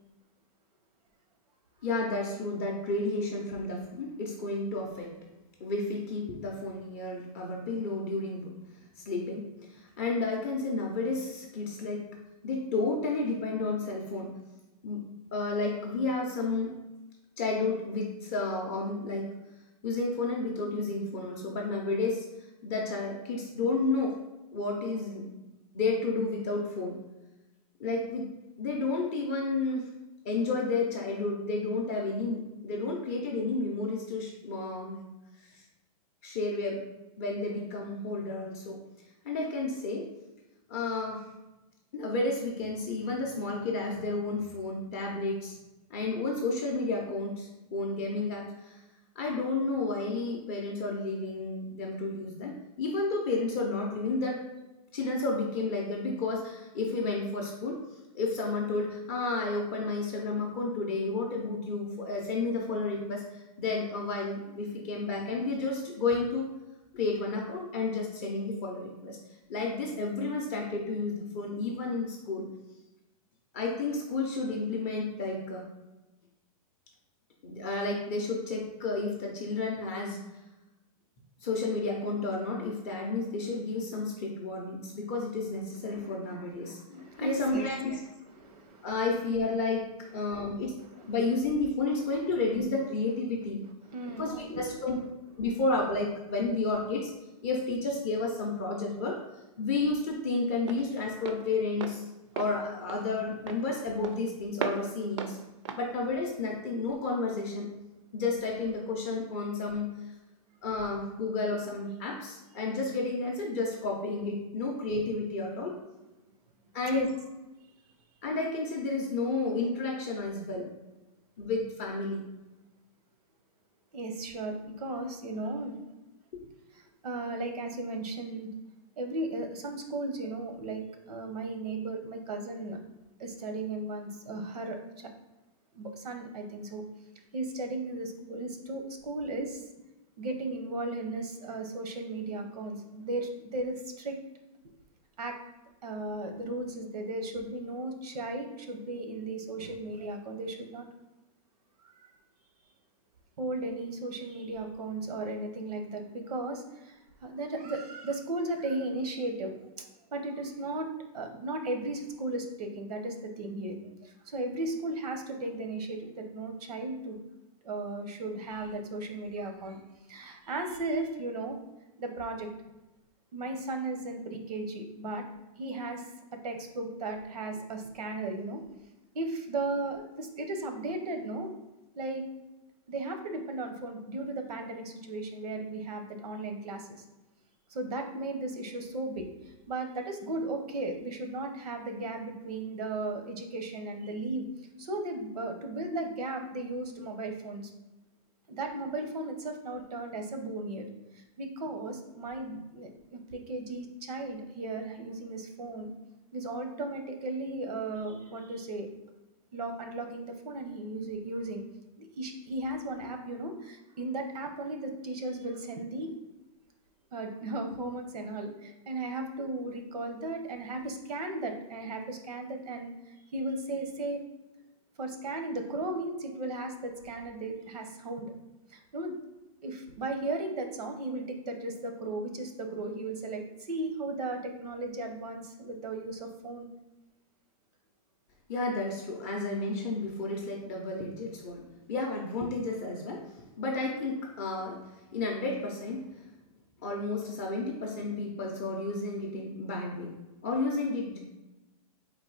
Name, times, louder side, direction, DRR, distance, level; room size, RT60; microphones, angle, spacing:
voice 1, 1.8-5.1 5.6-8.5 9.0-12.0 12.4-14.3 14.8-15.0 15.3-16.8 17.4-19.3 19.8-22.3 22.6-24.2 24.5-25.2 25.7-27.0 27.8-28.3 28.6-29.9 30.2-35.0 35.5-35.6 36.2-36.8 37.2-38.8 39.2-40.1 40.7-41.2 41.9-45.6 45.9-48.8 49.2-54.4 54.9-57.8 58.1-66.5 66.9-69.2 69.5-72.5 73.5-75.7 77.4-80.2 81.4-88.0 88.8-90.7 91.1-93.6 94.2-95.0 95.4-97.1 97.4-99.2 99.6-102.0 102.3-105.4 105.8-107.7 108.1-109.9 110.6-115.7 116.7-117.1 118.2-120.7 121.4-122.2 126.3-126.4 238.5-243.2 243.6-244.8 245.1-246.0 246.8-250.1 250.4-251.2, left 3 dB, 25° left, -1 dB, 0.4 m, -31 dB
voice 2, 85.9-86.3 86.9-87.6 88.0-89.1 90.0-90.4 90.8-91.3 93.0-93.2 93.6-95.6 116.9-117.1 123.9-125.8 126.7-128.5 129.0-132.8 133.2-135.1 135.7-136.8 137.3-139.6 140.2-144.2 145.2-145.4 145.8-150.9 152.0-152.1 153.4-159.9 160.1-160.9 161.1-167.2 167.6-169.8 170.1-171.6 172.0-172.5 173.3-175.2 175.6-178.6 179.1-181.5 182.0-182.2 182.9-186.9 187.7-189.3 189.7-194.5 194.8-197.7 198.5-200.9 201.1-205.9 206.3-208.9 209.5-211.6 212.0-216.1 217.1-224.2 225.0-228.3 228.7-229.1 229.6-236.7, right 2 dB, 85° right, 5 dB, 1.0 m, -36 dB
Walk footsteps, 98.4-107.1, right 7 dB, 50° right, 0.4 m, -40 dB
3.9 x 2.6 x 4.5 m, 1.0 s
hypercardioid pair, 175°, 19 cm